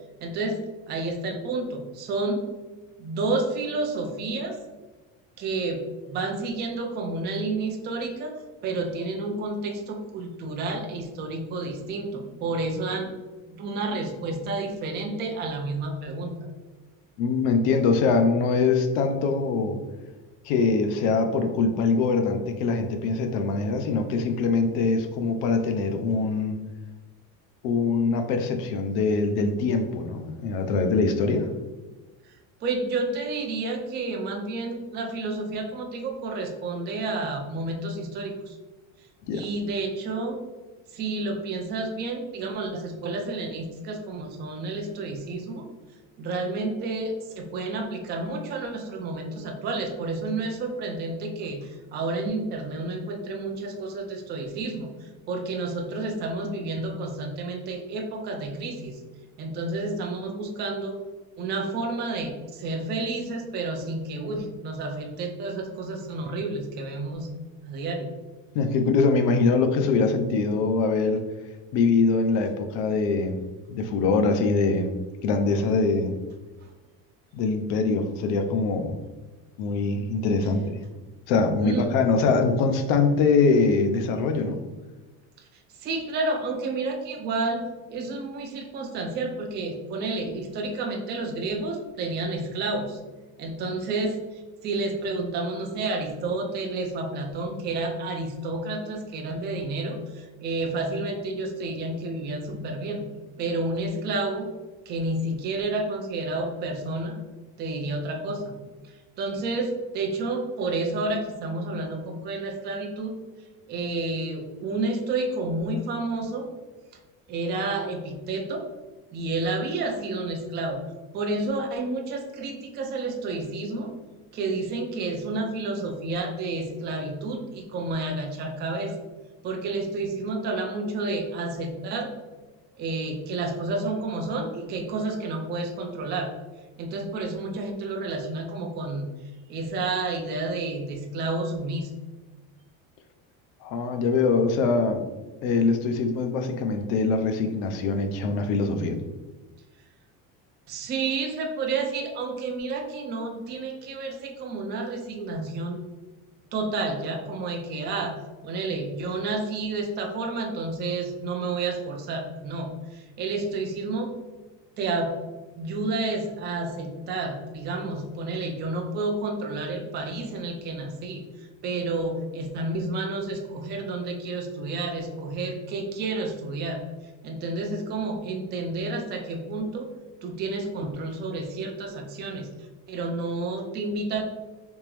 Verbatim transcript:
Entonces, ahí está el punto. Son dos filosofías que van siguiendo como una línea histórica, pero tienen un contexto cultural e histórico distinto. Por eso dan una respuesta diferente a la misma pregunta. Mm, entiendo, o sea, no es tanto que sea por culpa del gobernante que la gente piense de tal manera, sino que simplemente es como para tener un, una percepción de- del tiempo, ¿no? Eh, A través de la historia. Pues yo te diría que más bien la filosofía, como te digo, corresponde a momentos históricos. Ya. Y de hecho, si lo piensas bien, digamos, las escuelas helenísticas como son el estoicismo, realmente se pueden aplicar mucho a nuestros momentos actuales. Por eso no es sorprendente que ahora en Internet no encuentre muchas cosas de estoicismo, porque nosotros estamos viviendo constantemente épocas de crisis. Entonces estamos buscando una forma de ser felices, pero sin que, uy, nos afecte todas esas cosas tan horribles que vemos a diario. Es que curioso, me imagino lo que se hubiera sentido haber vivido en la época de, de furor, así, de grandeza de, del imperio. Sería como muy interesante. O sea, muy Mm, bacano. O sea, un constante desarrollo, ¿no? sí, claro, aunque mira que igual eso es muy circunstancial porque, ponele, históricamente los griegos tenían esclavos. Entonces, si les preguntamos, no sé, a Aristóteles o a Platón, que eran aristócratas, que eran de dinero, eh, fácilmente ellos te dirían que vivían súper bien. Pero un esclavo que ni siquiera era considerado persona, te diría otra cosa. Entonces, de hecho, por eso ahora que estamos hablando un poco de la esclavitud, eh, un estoico muy famoso era Epicteto y él había sido un esclavo. Por eso hay muchas críticas al estoicismo que dicen que es una filosofía de esclavitud y como de agachar cabeza, porque el estoicismo te habla mucho de aceptar eh, que las cosas son como son y que hay cosas que no puedes controlar. Entonces por eso mucha gente lo relaciona como con esa idea de, de esclavo sumiso. Ah, ya veo. O sea, el estoicismo es básicamente la resignación hecha una filosofía. Sí, se podría decir, aunque mira que no tiene que verse como una resignación total, ¿ya? Como de que, ah, ponele, yo nací de esta forma, entonces no me voy a esforzar. No, el estoicismo te ayuda es a aceptar, digamos, ponele, yo no puedo controlar el país en el que nací, pero está en mis manos escoger dónde quiero estudiar, escoger qué quiero estudiar. Entonces es como entender hasta qué punto tú tienes control sobre ciertas acciones, pero no te invita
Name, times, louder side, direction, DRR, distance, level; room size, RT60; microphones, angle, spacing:
voice 1, 0.2-0.6 0.9-2.4 3.0-4.6 5.4-8.3 8.6-13.1 13.5-16.5 32.6-38.6 39.3-40.4 40.9-45.7 46.2-59.0 59.4-61.0 61.4-67.3 67.6-68.1 76.6-76.7 81.5-81.9 85.8-87.6 87.9-93.0 93.4-103.0 103.4-104.5 104.9-107.2 107.6-108.5 109.2-113.2 113.7-116.5 117.3-118.7 119.1-120.9 121.1-123.9 124.3-129.0 129.4-132.1 132.8-136.3 136.8-139.1 139.5-141.9 150.7-155.8 156.5-158.1 158.4-164.1 164.8-165.2 165.6-176.9 177.2-179.9 180.2-182.5 182.9-184.2, right 2 dB, 30° right, 2 dB, 0.4 m, -30 dB
voice 2, 17.2-19.8 20.4-26.6 27.6-31.5 39.3-39.5 68.5-71.2 71.7-73.4 73.7-74.9 75.2-76.1 77.3-78.9 79.6-80.8 81.3-84.6 143.6-145.0 145.4-149.0, left 4 dB, 80° left, 6 dB, 0.6 m, -23 dB
3.5 x 2.9 x 3.0 m, 1.2 s
cardioid pair, 150°, 38 cm